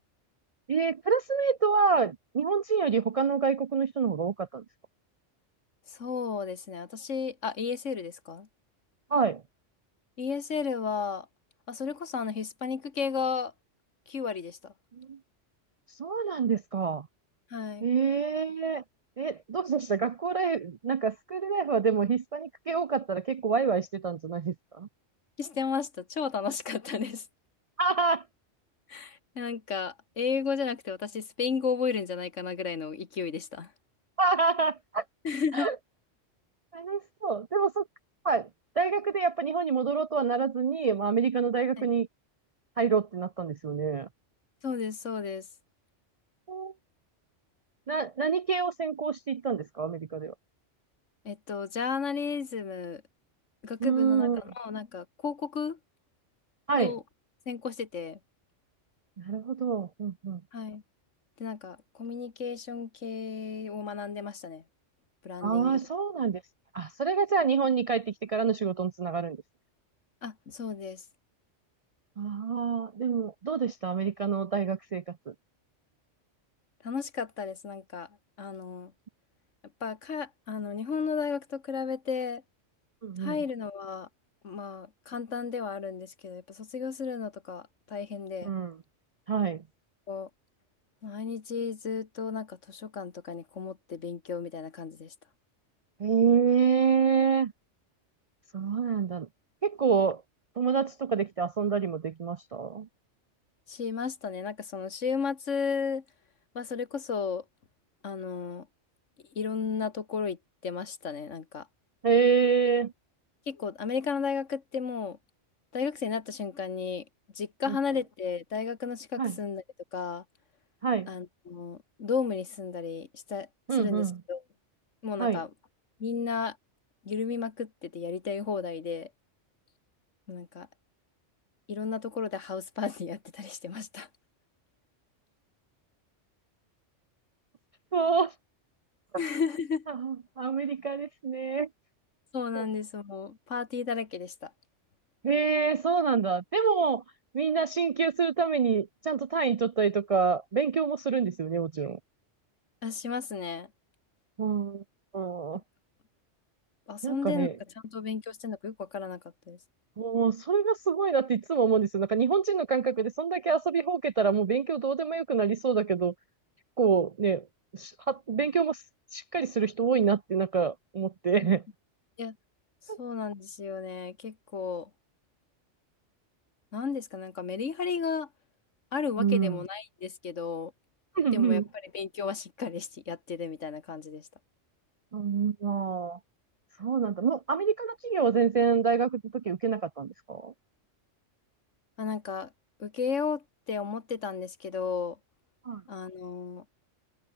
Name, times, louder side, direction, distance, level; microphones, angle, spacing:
voice 1, 0.7-4.6 9.1-9.4 15.0-15.2 15.9-17.1 17.8-18.8 19.2-24.9 27.8-28.2 34.2-35.0 35.5-35.8 36.7-37.8 38.2-38.5 38.8-42.1 42.8-44.1 46.5-46.7 47.9-50.3 53.8-54.4 56.7-56.9 59.2-60.4 65.4-66.4 66.7-69.4 72.2-75.3 83.0-83.4 88.4-88.8 89.3-89.6 96.0-97.5 98.5-99.3 99.6-100.2 100.6-102.9 112.0-112.9 117.7-117.8 119.2-119.4 120.8-121.1 123.7-124.2 125.2-125.4 137.9-138.3 139.9-141.7 142.5-142.7 145.2-147.0 147.3-152.0 154.4-154.8 155.1-155.6 157.0-157.6 160.0-166.1 166.8-167.4 167.7-168.8 169.1-171.6 172.9-173.0 179.2-179.6 181.1-181.7 185.1-186.2 186.8-190.5 195.7-195.8, right 6 dB, 60° right, 0.3 m, -27 dB
voice 2, 5.9-8.5 10.2-11.3 11.7-13.5 14.1-14.7 17.5-17.9 25.4-27.2 28.9-33.7 35.2-35.7 41.8-41.9 44.6-45.5 51.3-53.0 53.6-54.3 54.6-55.8 56.8-57.0 57.5-58.2 60.5-60.8 61.4-64.6 65.2-65.8 70.2-71.0 76.8-78.1 78.4-78.9 79.8-82.4 83.2-84.1 84.4-88.5 90.1-90.3 91.0-95.1 103.7-106.0 106.6-107.4 108.0-108.7 109.4-111.7 113.5-115.2 115.7-117.0 117.4-119.6 119.9-120.2 121.1-123.5 123.8-124.4 125.0-125.5 126.0-126.6 127.1-129.1 130.3-130.7 131.7-134.1 139.2-139.9 142.3-144.5 152.8-153.7 155.5-155.6 156.9-157.5 157.8-159.2 159.5-159.6 171.4-171.5 172.2-172.4 173.0-174.9 176.7-178.3 178.9-180.7 181.3-181.6 181.9-184.3 192.0-192.5 192.8-195.2 195.9-196.6, left 6 dB, 90° left, 2.0 m, -33 dB
omnidirectional pair, 1.2 m